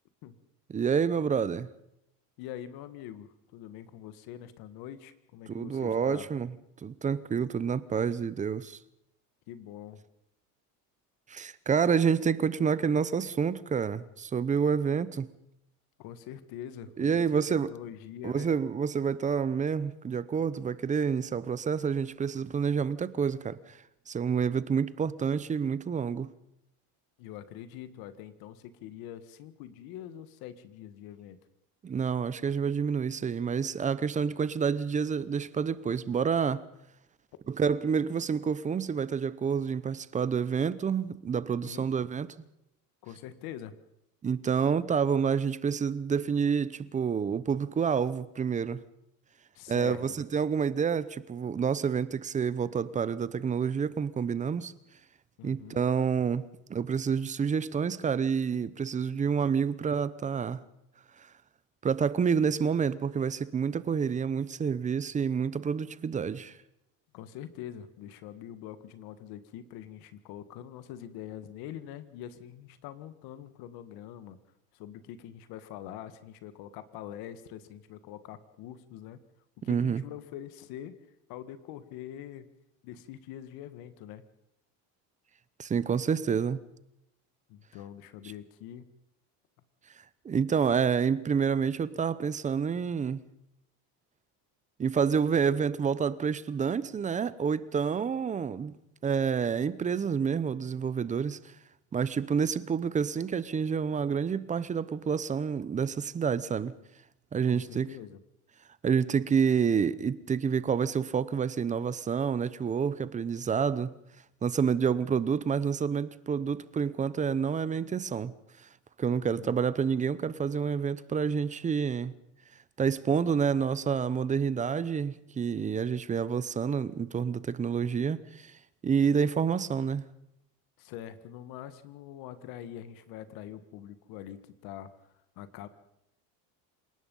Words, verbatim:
E aí, meu brother? E aí, meu amigo, tudo bem com você nesta noite? Como é que Tudo você está? ótimo, tudo tranquilo, tudo na paz de Deus. Que bom. Cara, a gente tem que continuar aquele nosso assunto, cara, sobre o evento. Com certeza, E aí, essa você, tecnologia, né? você, você vai estar mesmo de acordo? Vai querer iniciar o processo? A gente precisa planejar muita coisa, cara. Isso é um evento muito importante e muito longo. Eu acredito. Até então você queria cinco dias ou sete dias de evento? Não, acho que a gente vai diminuir isso aí, mas a questão de quantidade de dias eh, deixa pra depois. Bora. Eu quero primeiro que você me confirme se vai estar de acordo em participar do evento, da produção do Sim, evento. com certeza. Então, tá, vamos, a gente precisa definir, tipo, o público-alvo primeiro. É, você Certo. tem alguma ideia? Tipo, o nosso evento tem que ser voltado para a área da tecnologia, como combinamos. Uhum. Então, eu preciso de sugestões, cara, e preciso de um amigo para tá, para tá comigo nesse momento, porque vai ser muita correria, muito serviço e muita produtividade. Com certeza. Deixa eu abrir o bloco de notas aqui para a gente ir colocando nossas ideias nele, né? E assim a gente está montando um cronograma sobre o que que a gente vai falar, se a gente vai colocar palestras, se a gente vai colocar cursos, né? O que que a gente vai Uhum. oferecer ao decorrer desses dias de evento, né? Sim, com certeza. Então, deixa eu abrir aqui. Então, é, em- primeiramente eu tava pensando em E fazer o evento voltado para estudantes, né? Ou então é, empresas mesmo, ou desenvolvedores. Mas, tipo, nesse público assim que atinge uma grande parte da população dessa cidade, sabe? A Com gente tem que, certeza. a gente tem que, e tem que ver qual vai ser o foco, vai ser inovação, network, aprendizado, lançamento de algum produto, mas lançamento de produto, por enquanto, é, não é a minha intenção. Porque eu não quero trabalhar para ninguém, eu quero fazer um evento para a gente tá expondo, né, nossa modernidade, que a gente vem avançando em torno da tecnologia e da informação, né? Certo. No máximo, atrair, a gente vai atrair o público ali que está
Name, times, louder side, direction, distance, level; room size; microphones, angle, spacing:
voice 1, 0.7-1.7 5.5-6.5 6.8-8.8 11.3-15.3 17.0-17.7 18.2-23.8 24.1-26.3 31.8-36.6 37.5-42.3 44.2-48.8 49.7-54.7 55.4-60.6 61.8-66.6 79.7-80.0 85.6-86.6 90.2-93.2 94.8-98.7 99.0-101.4 101.9-106.7 107.3-107.9 108.8-113.9 114.4-118.3 119.0-122.1 122.8-128.5 128.8-130.0, right 6 dB, 20° right, 0.8 m, -28 dB
voice 2, 2.4-6.3 9.5-10.0 16.0-18.5 27.2-31.4 41.6-41.9 43.0-43.8 49.6-50.2 55.4-55.8 67.1-74.4 74.7-79.2 79.6-81.0 81.3-82.5 82.8-84.2 87.5-88.9 107.5-108.2 119.2-119.6 130.8-135.7, left 11 dB, 70° left, 1.7 m, -44 dB
28.0 x 18.5 x 5.5 m
cardioid pair, 150°, 38 cm